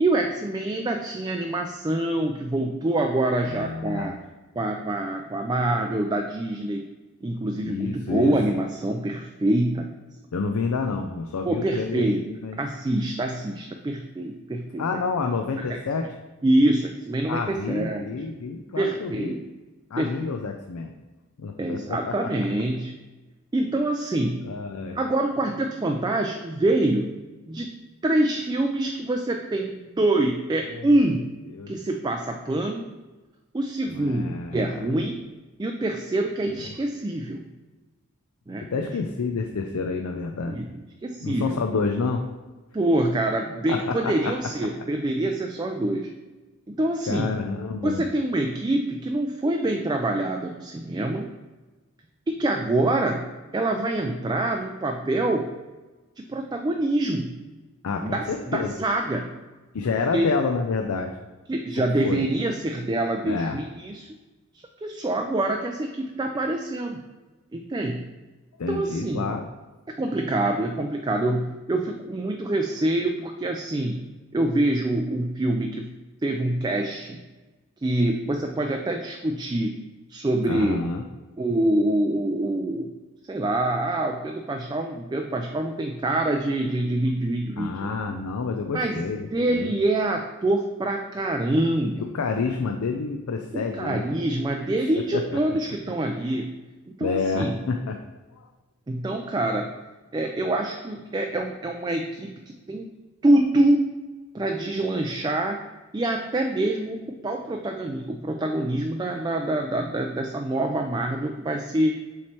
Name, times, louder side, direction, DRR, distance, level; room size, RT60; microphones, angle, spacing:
voice 1, 0.0-4.2 4.6-6.8 7.2-9.9 11.5-12.2 12.6-14.9 16.4-18.1 18.8-19.4 20.0-20.3 21.6-22.9 23.5-24.4 25.0-27.2 27.5-27.7 28.0-31.3 31.7-32.9 33.5-35.2 35.6-37.5 38.5-38.9 40.5-40.7 41.0-41.6 42.7-46.1 46.7-47.3 47.8-51.3 52.3-55.5 56.2-57.3 58.0-59.3 60.1-60.3 61.5-64.1 64.5-67.0 67.5-68.0 68.7-69.3 70.0-74.0 74.3-75.9 76.2-77.2 77.8-80.8 81.4-82.9 83.3-87.9 88.7-89.0 89.3-92.0 93.5-96.5 96.9-97.5 98.9-99.8 100.1-102.4 102.7-102.9 103.2-103.9 104.3-105.6 105.9-111.9, right 1 dB, 20° right, 3 dB, 0.3 m, -25 dB
voice 2, 3.4-4.1 7.6-8.3 10.3-12.6 14.8-16.1 17.3-19.3 19.9-20.9 21.4-22.3 24.4-25.0 30.7-31.0 31.5-31.7 33.9-34.7 38.7-40.6 41.2-42.2 43.7-44.3 47.1-48.0 57.8-58.7 59.7-61.2 61.8-62.2 63.2-63.6 68.6-69.4 80.4-81.0 87.6-89.7 92.0-94.0 94.8-95.4 97.0-98.0 98.4-98.5, left 4 dB, 85° left, 4 dB, 0.5 m, -29 dB
7.3 x 3.2 x 4.3 m, 1.2 s
head